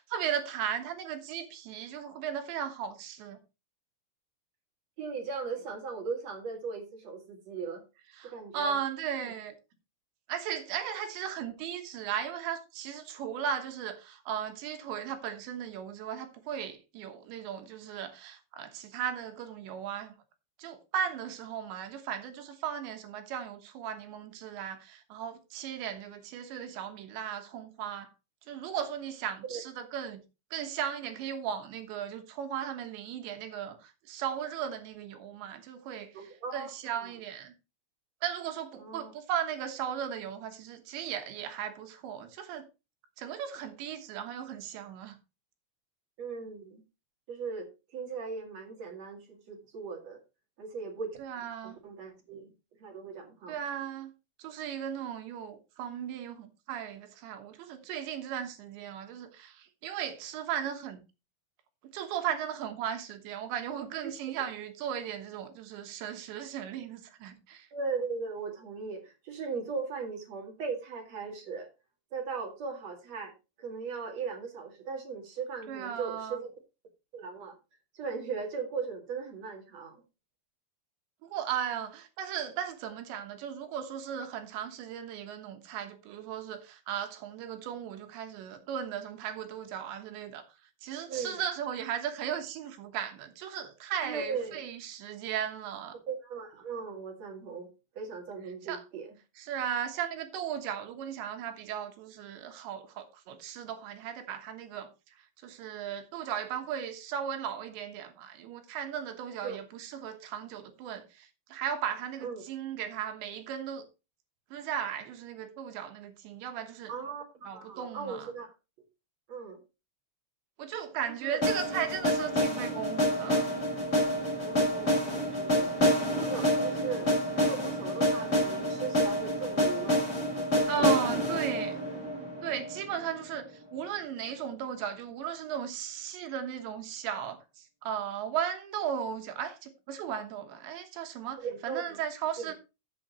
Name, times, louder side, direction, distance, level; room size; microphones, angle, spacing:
voice 1, 0.0-3.4 8.2-9.6 10.3-20.1 20.6-28.1 28.5-30.2 30.5-37.5 38.2-42.7 43.2-45.2 51.2-51.8 53.5-54.1 54.4-61.0 61.9-67.7 75.7-76.4 81.2-90.5 90.8-96.0 98.7-98.8 99.4-113.9 114.5-116.9 117.4-118.3 120.6-123.5 130.7-131.7 132.4-142.5, right 9 dB, 80° right, 3.5 m, -36 dB
voice 2, 5.0-7.8 8.2-8.8 9.2-9.3 29.5-29.6 36.1-37.1 38.8-39.1 46.2-46.8 47.3-50.2 50.6-52.5 52.8-53.6 64.0-64.4 67.7-71.7 72.1-73.3 73.6-76.5 77.1-77.5 77.9-80.0 91.1-91.4 94.0-94.7 96.1-97.7 97.9-99.1 109.4-109.6 112.2-112.4 116.9-118.5 119.3-119.6 121.0-121.4 124.4-125.7 126.1-131.4 141.4-142.0 142.4-142.5, right 5 dB, 45° right, 2.7 m, -38 dB
sound 1, 121.4-133.3, equal, 15° left, 4.0 m, -28 dB
13.0 x 7.8 x 3.0 m
omnidirectional pair, 5.2 m